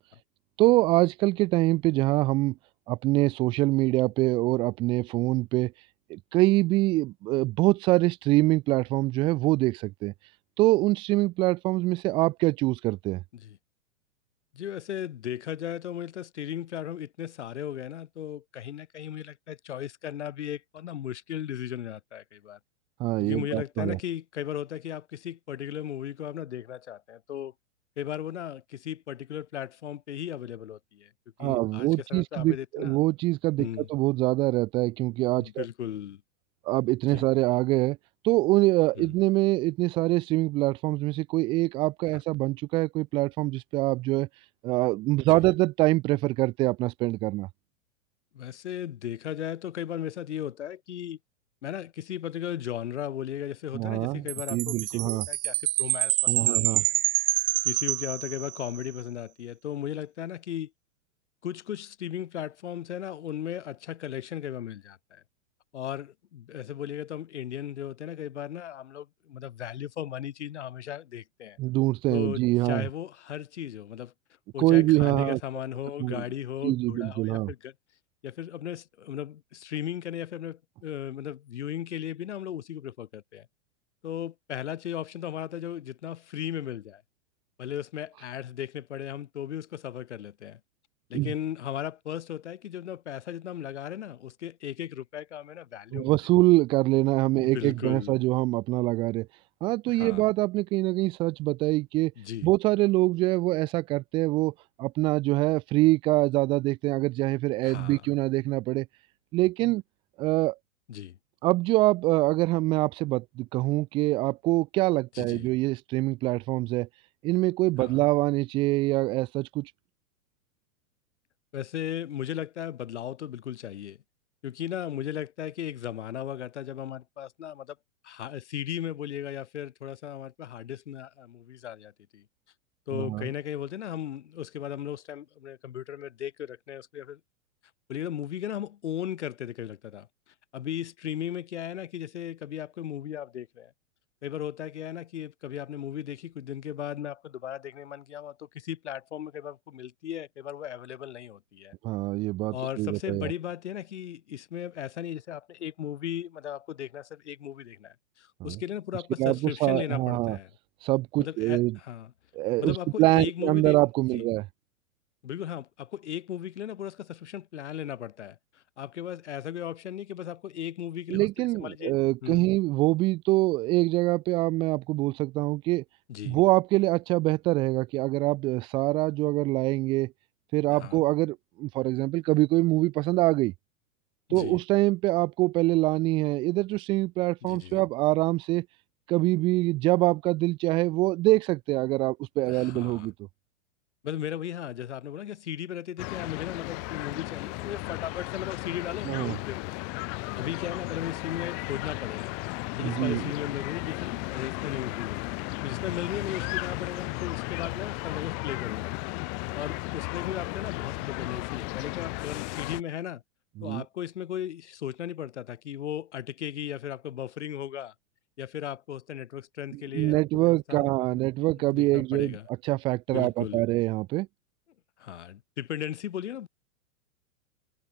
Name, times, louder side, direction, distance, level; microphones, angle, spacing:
voice 1, 0.6-2.5 2.9-5.7 6.1-10.1 10.6-13.2 23.0-24.0 31.4-35.6 36.7-38.0 38.2-44.3 44.6-47.5 53.7-54.3 54.5-55.3 56.3-56.8 71.6-72.9 74.6-75.4 76.0-76.2 76.6-77.5 91.1-91.3 95.9-99.3 99.6-102.1 102.4-104.5 104.8-108.9 109.3-109.8 110.2-110.5 111.4-116.9 117.2-119.7 132.9-133.3 151.8-153.3 158.4-158.6 159.2-160.4 160.8-161.8 162.3-164.5 171.1-175.8 176.2-180.1 180.5-183.5 184.3-188.7 189.1-193.1 199.1-199.4 202.8-203.3 213.6-213.8 219.7-222.4 222.6-224.3, right 19 dB, 15° right, 0.4 m, -24 dB
voice 2, 14.5-22.6 23.2-27.5 28.0-31.1 31.4-33.0 33.6-33.9 35.4-36.2 37.1-37.3 39.0-39.1 45.3-45.5 48.3-51.2 51.6-56.9 57.6-60.7 61.4-65.2 65.7-71.6 72.1-74.1 74.5-77.7 78.2-83.5 84.0-87.0 87.6-90.6 91.1-96.1 97.3-98.2 99.9-100.2 102.2-102.5 107.6-108.0 110.9-111.2 115.1-115.5 117.8-118.0 121.5-124.0 124.4-127.8 128.0-132.2 132.9-137.2 137.9-140.1 140.5-143.7 144.2-151.7 152.5-160.5 161.2-162.1 162.6-163.8 164.1-164.3 165.2-168.4 168.8-171.9 172.2-172.5 176.1-176.4 180.7-181.0 184.3-184.6 187.4-187.8 192.5-193.1 194.0-200.0 200.3-202.4 202.7-205.2 205.6-209.0 209.2-213.2 213.6-217.9 218.4-221.2 221.5-222.5 223.1-223.6 225.0-226.5, left 10 dB, 60° left, 7.4 m, -36 dB
Chime, 54.3-58.8, right 16 dB, 45° right, 0.9 m, -27 dB
sound 1, 196.0-212.8, left 40 dB or more, 30° left, 0.9 m, -35 dB
figure-of-eight pair, 105°, 40 cm